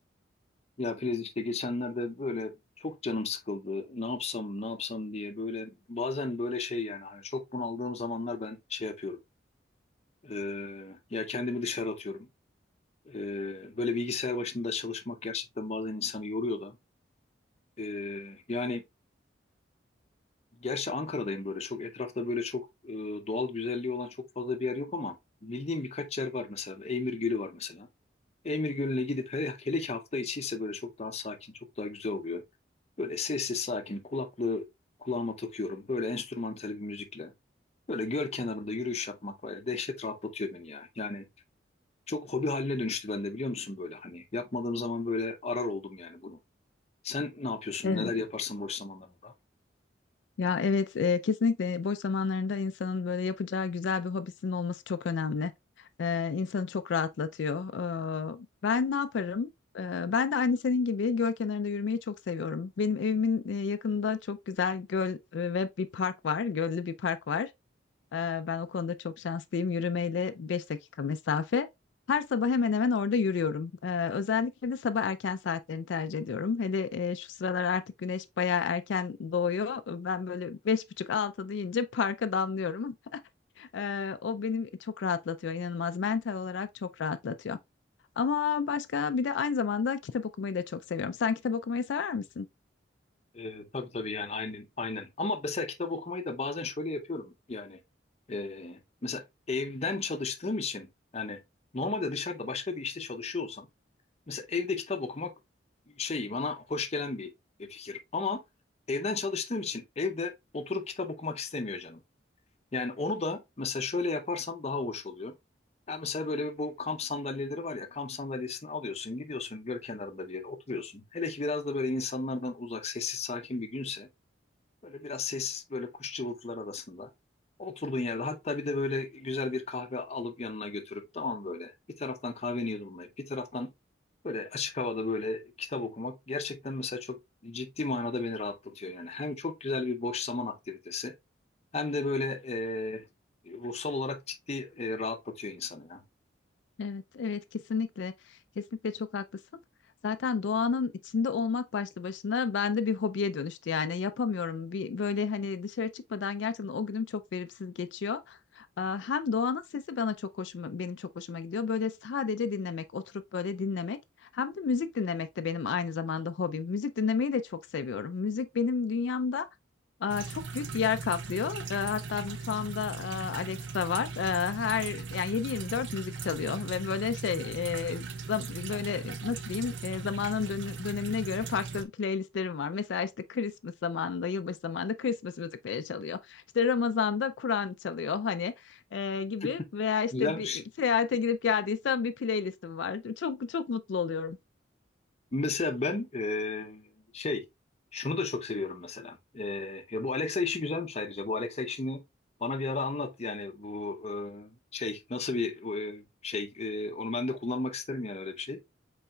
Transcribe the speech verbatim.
Ya Filiz işte geçenlerde böyle çok canım sıkıldı. Ne yapsam ne yapsam diye böyle bazen böyle şey yani hani çok bunaldığım zamanlar ben şey yapıyorum. Ee, ya kendimi dışarı atıyorum. Ee, böyle bilgisayar başında çalışmak gerçekten bazen insanı yoruyor da. Ee, yani gerçi Ankara'dayım böyle çok etrafta böyle çok e, doğal güzelliği olan çok fazla bir yer yok ama bildiğim birkaç yer var mesela. Eymir Gölü var mesela. Eymir Gölü'ne gidip hele, hele ki hafta içi ise böyle çok daha sakin, çok daha güzel oluyor. Böyle sessiz sakin kulaklığı kulağıma takıyorum. Böyle enstrümantal bir müzikle. Böyle göl kenarında yürüyüş yapmak var ya dehşet rahatlatıyor beni ya. Yani çok hobi haline dönüştü bende biliyor musun böyle hani yapmadığım zaman böyle arar oldum yani bunu. Sen ne yapıyorsun? Neler Evet. yaparsın boş zamanlarında? Ya evet, e, kesinlikle boş zamanlarında insanın böyle yapacağı güzel bir hobisinin olması çok önemli. E, insanı çok rahatlatıyor. E, ben ne yaparım? E, ben de aynı senin gibi göl kenarında yürümeyi çok seviyorum. Benim evimin e, yakınında çok güzel göl e, ve bir park var, göllü bir park var. E, ben o konuda çok şanslıyım. Yürümeyle beş dakika mesafe. Her sabah hemen hemen orada yürüyorum. E, özellikle de sabah erken saatlerini tercih ediyorum. Hele e, şu sıralar artık güneş bayağı erken doğuyor. Ben böyle beş buçuk altı deyince parka damlıyorum. E, o beni çok rahatlatıyor, inanılmaz. Mental olarak çok rahatlatıyor. Ama başka bir de aynı zamanda kitap okumayı da çok seviyorum. Sen kitap okumayı sever misin? Ee, tabii tabii yani aynen, aynen. Ama mesela kitap okumayı da bazen şöyle yapıyorum. Yani e, mesela evden çalıştığım için yani normalde dışarıda başka bir işte çalışıyor olsam mesela evde kitap okumak şey bana hoş gelen bir, bir fikir. Ama evden çalıştığım için evde oturup kitap okumak istemiyor canım. Yani onu da mesela şöyle yaparsam daha hoş oluyor. Yani mesela böyle bir bu kamp sandalyeleri var ya kamp sandalyesini alıyorsun gidiyorsun göl kenarında bir yere oturuyorsun. Hele ki biraz da böyle insanlardan uzak sessiz sakin bir günse böyle biraz sessiz böyle kuş cıvıltılar arasında oturduğun yerde hatta bir de böyle güzel bir kahve alıp yanına götürüp tamam böyle bir taraftan kahveni yudumlayıp bir taraftan böyle açık havada böyle kitap okumak gerçekten mesela çok ciddi manada beni rahatlatıyor yani. Hem çok güzel bir boş zaman aktivitesi hem de böyle e, ruhsal olarak ciddi e, rahatlatıyor insanı ya. Evet, evet, kesinlikle. Kesinlikle çok haklısın. Zaten doğanın içinde olmak başlı başına bende bir hobiye dönüştü yani yapamıyorum. Bir böyle hani dışarı çıkmadan gerçekten o günüm çok verimsiz geçiyor. Ee, Hem doğanın sesi bana çok hoşuma, benim çok hoşuma gidiyor. Böyle sadece dinlemek, oturup böyle dinlemek. Hem de müzik dinlemek de benim aynı zamanda hobim. Müzik dinlemeyi de çok seviyorum. Müzik benim dünyamda Aa, çok büyük bir yer kaplıyor. Ee, hatta mutfağımda e, Alexa var. Ee, her yani yedi yirmi dört müzik çalıyor ve böyle şey e, zam- böyle nasıl diyeyim e, zamanın dön- dönemine göre farklı playlistlerim var. Mesela işte Christmas zamanında, yılbaşı zamanında Christmas müzikleri çalıyor. İşte Ramazan'da Kur'an çalıyor hani e, gibi veya işte bir Güzelmiş. seyahate gidip geldiysem bir playlistim var. Çok çok mutlu oluyorum. Mesela ben e, şey şunu da çok seviyorum mesela. E, ya bu Alexa işi güzelmiş ayrıca. Bu Alexa işini bana bir ara anlat. Yani bu e, şey nasıl bir e, şey e, onu ben de kullanmak isterim yani öyle bir şey.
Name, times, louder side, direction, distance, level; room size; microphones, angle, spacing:
voice 1, 0.8-9.2 10.2-12.3 13.1-16.8 17.8-18.8 20.6-25.2 25.4-27.9 28.4-32.4 33.0-34.6 35.0-37.3 37.9-41.3 42.1-46.4 47.0-49.3 93.3-97.8 98.3-100.9 101.1-101.4 101.7-103.7 104.3-105.3 106.0-107.3 107.6-108.4 108.9-112.0 112.7-115.3 115.9-124.1 124.8-127.1 127.6-133.7 134.2-141.1 141.7-143.1 143.4-146.0 189.4-189.5 190.1-190.6 195.3-197.4 197.9-202.0 202.4-208.6, left 3 dB, 35° left, 0.6 m, -34 dB
voice 2, 50.4-55.5 55.8-59.5 59.7-67.5 68.1-71.7 72.1-83.2 83.6-87.6 88.2-92.5 146.8-149.2 150.0-169.5 170.0-190.5 190.8-194.4, left 6 dB, 75° left, 0.4 m, -30 dB
sound 1, 170.1-181.8, right 4 dB, 80° right, 0.6 m, -39 dB
5.5 x 4.0 x 2.3 m
head